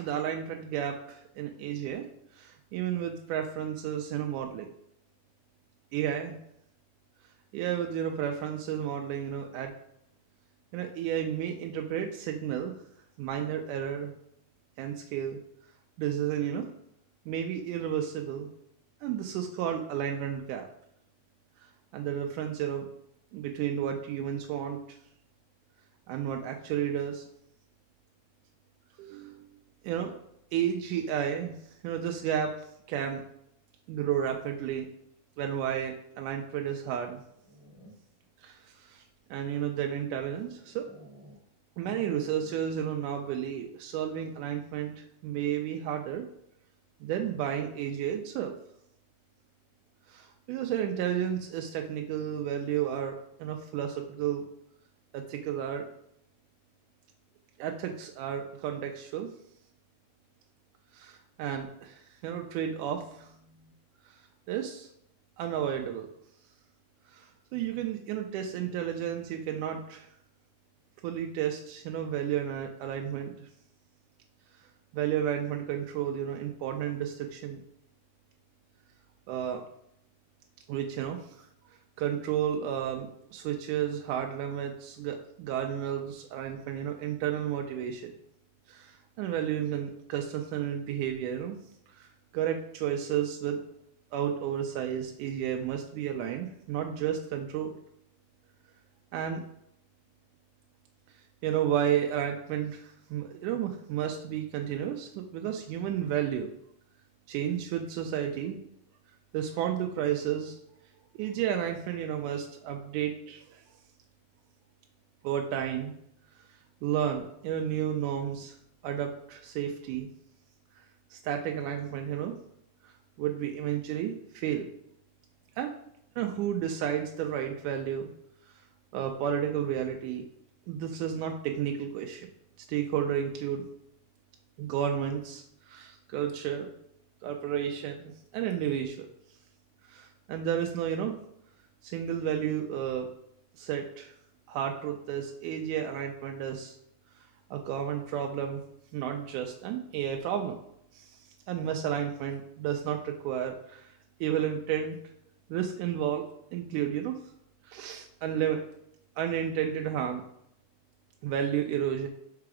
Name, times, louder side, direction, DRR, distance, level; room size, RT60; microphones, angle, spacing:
voice 1, 0.0-2.0 2.3-4.7 5.9-6.4 7.5-9.7 10.7-12.7 13.2-14.1 14.8-15.4 16.0-16.7 17.3-18.5 19.0-20.7 21.9-22.9 23.3-24.8 26.1-27.2 29.0-29.5 29.8-30.1 30.5-31.6 31.8-32.5 32.9-33.2 33.9-34.9 35.4-37.2 38.4-39.0 39.3-40.9 41.8-46.3 47.0-48.5 50.1-53.1 53.4-54.4 55.1-55.9 57.6-59.3 60.9-63.3 64.1-64.2 64.5-64.9 65.4-66.1 67.1-70.1 71.0-73.5 74.9-77.6 79.3-79.6 80.7-88.1 88.7-91.6 91.9-93.6 94.1-97.7 99.1-99.4 101.4-106.5 107.3-108.6 109.3-110.6 111.2-113.6 115.2-115.9 116.8-118.6 118.8-120.1 120.8-120.9 121.1-122.3 122.8-124.7 125.6-125.7 126.2-128.1 128.9-130.3 130.7-132.3 132.6-133.7 134.6-136.7 137.2-139.1 139.8-141.1 141.8-143.1 143.6-144.1 144.5-146.8 147.2-148.6 148.9-150.6 150.9-155.0 155.5-156.2 156.5-157.2 157.6-158.6 159.2-160.2 161.2-162.1, right 9 dB, 85° right, 3 dB, 2.0 m, -32 dB
sound 1, 37.3-38.2 38.9-41.5 41.7-42.8 43.1-43.2 43.5-43.9, equal, 5° right, 1.9 m, -54 dB
4.9 x 4.8 x 4.7 m, 0.74 s
omnidirectional pair, 3.6 m